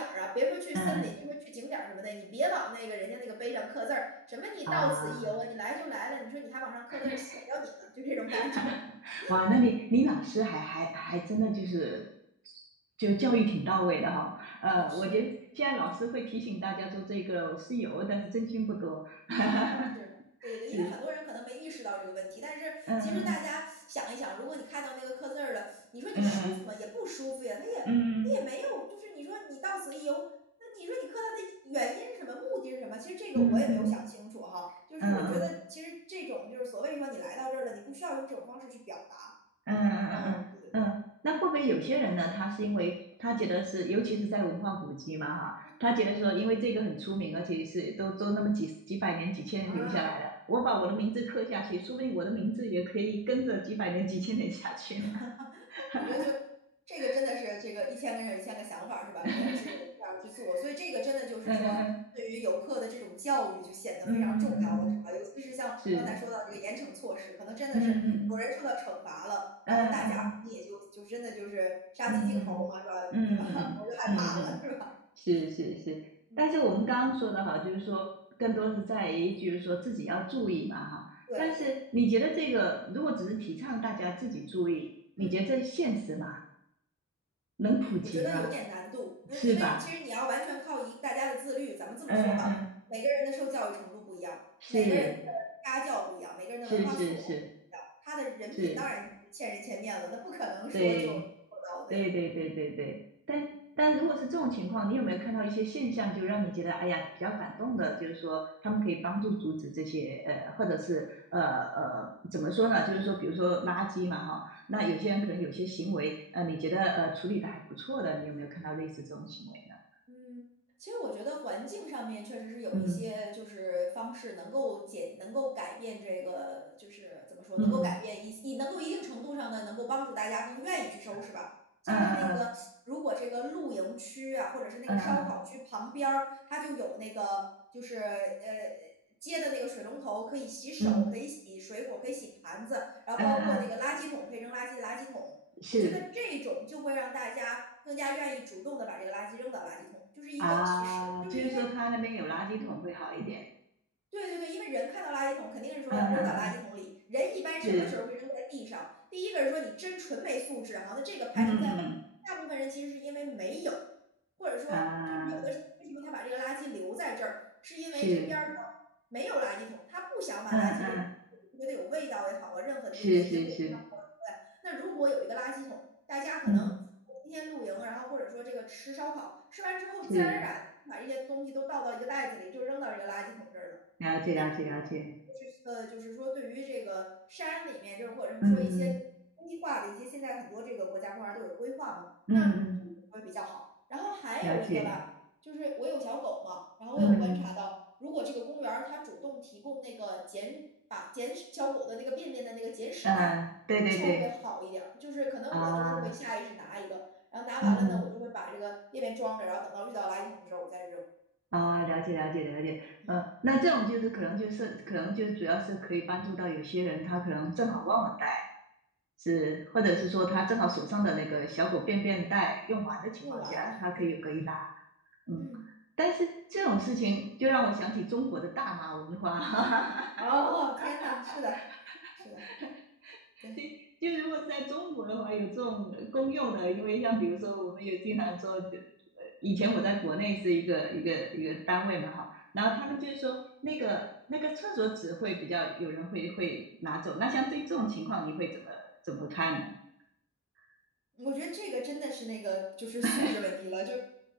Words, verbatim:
啊，别说去森林，嗯。就说去景点儿什么的，你别往那个人家那个碑上刻字儿，什么你到此一游啊，啊。你来就来了，你说你还往上刻字儿，写着你呢，就这种感觉。哇，那你你老师还还还真的就是就教育挺到位的哈。呃，我觉是。得现在老师会提醒大家做这个是有，但是真心不多。是，对对，因为很是。多人可能没意识到这个问题，但是其实大嗯。家想一想，如果你看到那个刻字儿的，你说你嗯嗯。舒服吗？也不舒服呀，它也它也嗯。没有就是你说你到此一游，那你说你刻它的原因是什么？目的是什么？其实这个我也没有想嗯嗯。清楚哈。就是我觉得嗯嗯。其实这种就是所谓说你来到这儿了，你不需要用这种方式去表达。嗯嗯嗯嗯，对对嗯，嗯，对。那会不会有些人呢，他是因为他觉得是尤其是在文化古迹嘛哈，他觉得说因为这个很出名，而且是都都那么几几百年、几千年留下来了，啊。我把我的名字刻下去，说不定我的名字也可以跟着几百年、几千年下去呢。我觉得就这个真的是这个一千个人有一千个想法儿是吧？没有谁能这样去做，所以这个真的就是说，嗯嗯嗯。对于游客的这种教育就显得非常重要了，是吧？嗯嗯嗯，尤其是像刚才是。说到这个严惩措施，可能真的是嗯嗯嗯。有人受到惩罚了，然后大家可嗯嗯。能也就就真的就是杀鸡儆猴嗯嗯，嘛，是吧？对吧？嗯嗯，我就害怕了，嗯嗯，是吧？是是是。但嗯。是我们刚刚说的哈，就是说更多是在于就是说自己要注意嘛哈。但是对对。你觉得这个如果只是提倡大家自己注意，你觉得嗯。这现实吗？能普我觉及吗？得有点难度，因因为是吧？其实你要完全靠一大家的自律，咱们这么说吧，嗯嗯。每个人的受教育程度不一样，每个人的是。家教不一样，每个人的文是化素养不是是。一样，他的人品当是。然是千人千面了，那不可能说就对，做到，对。对对对对对。但但如果是这种情况，你有没有看到一些现象，就让你觉得，哎呀，比较感动的，就是说他们可以帮助阻止这些呃，或者是呃呃，怎么说呢？就是说比如说垃圾嘛哈，那有些人可能有些行为，呃，你觉得，呃，处理得还不错的，你有没有看到类似这种行为呢？嗯，其实我觉得环境上面确实是有一嗯。些就是方式能够解能够改变这个就是怎么说，能够改嗯。变一能够一定程度上地能够帮助大家更愿意去收拾吧。嗯像是那个嗯嗯。如果这个露营区啊，或者是那个烧嗯嗯。烤区旁边儿，它就有那个就是呃，接的那个水龙头可以洗手，可嗯。以洗水果，可以洗盘子，然后包括那嗯嗯。个垃圾桶可以扔垃圾的垃圾桶。我觉得是。这种就会让大家更加愿意主动地把这个垃圾扔到垃圾桶，就是一个提示，啊，就是因为就是说他那边有垃圾桶嗯。会好一点。对对对，因为人看到垃圾桶肯定是说嗯扔到垃嗯嗯。圾桶里，人一般什么时是。候会扔在地上？第一个是说你真纯没素质哈，那这个排除在外，嗯。大部分人其实是因为没有，或者说就是有的啊。是为什么他把这个垃圾留在这儿，是因为这边是。儿上没有垃圾桶，他不想把垃圾扔嗯嗯。觉得有味道也好啊，任何的是原因会让是是。它跑出来。那如果有一个垃圾桶，大家可能嗯。今天露营，然后或者说这个吃烧烤，吃完之后自然而是。然把这些东西都倒到一个袋子里，就扔到这个垃圾桶这儿了。了解了解了解。就是呃，就是说对于这个山里面，就是或者是说一些嗯。规划的一些现在很多这个国家公园儿都有规划嘛，那嗯嗯。会比较好。然后还了解。有一个吧，就是我有小狗嘛，然后我有观察嗯。到，如果这个公园儿它主动提供那个捡把捡屎小狗的那个便便的那个捡屎袋，嗯，对对就会对。好一点儿。就是可能我就是会啊。下意识拿一个，然后拿完了呢，我嗯。就会把这个便便装着，然后等到遇到垃圾桶的时候我再扔。啊，了解了解了解。嗯，嗯。那这种就是可能就是可能就主要是可以帮助到有些人，他可能正好忘了带。是，或者是说他正好手上的那个小狗便便袋用完的情况下，用完了，他可以有嗯。个一拉。嗯，嗯。但是这种事情就让我想起中国的大妈文化。哦，天呐，是的，是的。对。就就如果是在中国的话，有这种公用的，因为像比如说我们有经常说就呃，以前我在国内是一个一个一个单位嘛哈，然后他们就是说那个那个厕所纸会比较有人会会拿走，那像对这种情况你会怎么怎么看呢？我觉得这个真的是那个就是素质问题了，就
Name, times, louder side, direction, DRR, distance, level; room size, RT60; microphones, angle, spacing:
voice 1, 0.0-8.8 9.2-9.4 14.8-15.2 19.7-20.1 20.4-27.9 28.2-30.2 30.6-39.3 40.1-40.7 49.7-50.2 55.0-55.7 56.0-56.3 56.9-61.8 62.1-67.9 68.3-74.9 76.3-76.4 81.3-81.7 85.2-85.4 87.8-92.5 92.9-94.4 94.7-97.2 97.7-101.2 101.5-102.0 113.0-113.1 120.1-120.4 120.8-131.5 131.8-138.9 139.2-145.3 145.7-151.0 151.2-151.6 151.9-152.0 152.6-152.7 154.1-161.8 162.2-163.8 164.4-167.3 167.6-168.7 169.1-171.0 171.5-173.4 173.7-174.4 174.6-175.8 176.1-176.7 177.1-183.8 184.3-184.7 185.3-188.9 189.4-192.0 192.3-192.5 193.1-193.6 193.9-195.0 195.4-200.6 200.9-203.3 203.9-207.0 207.3-211.0 211.6-211.7 213.0-213.2 223.2-224.1 225.4-225.6 230.2-231.6 232.2-232.5 233.4-233.6 251.2-254.0, right 1 dB, 30° right, -1 dB, 1.8 m, -37 dB
voice 2, 0.7-1.1 4.7-5.2 6.9-7.4 8.3-8.8 9.0-12.0 13.0-15.3 15.6-19.9 20.4-20.9 22.9-23.4 26.1-26.6 27.9-28.3 33.3-34.0 35.0-35.5 39.7-40.4 40.7-41.0 41.2-42.9 43.2-55.1 55.7-56.3 59.2-59.8 61.5-61.9 64.0-64.9 65.8-66.2 67.7-68.3 69.7-70.3 72.1-72.6 73.1-73.8 74.1-74.6 75.2-76.0 76.4-78.1 78.4-84.9 85.2-86.4 87.6-88.5 89.3-89.9 92.1-92.6 94.6-95.1 96.6-97.5 98.6-98.8 100.7-101.2 101.9-103.0 103.3-119.8 122.7-123.0 127.6-127.9 131.9-132.4 134.9-135.3 140.8-141.1 143.2-143.6 145.6-146.0 150.4-153.4 155.9-156.5 157.6-157.9 161.4-162.0 164.7-165.4 167.9-168.3 170.5-171.1 172.9-173.7 176.4-176.7 180.1-180.4 184.0-185.1 188.4-188.9 192.3-192.8 194.4-194.9 197.0-197.4 203.0-204.2 205.5-206.1 207.6-208.0 211.5-218.4 219.2-224.7 225.3-225.5 226.0-230.1 230.8-231.6 232.0-232.1 232.4-232.7 233.0-233.7 234.0-238.8 239.2-243.4 243.6-249.7 253.0-253.4, right 2 dB, 60° right, 0 dB, 0.9 m, -31 dB
7.2 x 5.4 x 5.3 m, 0.70 s
head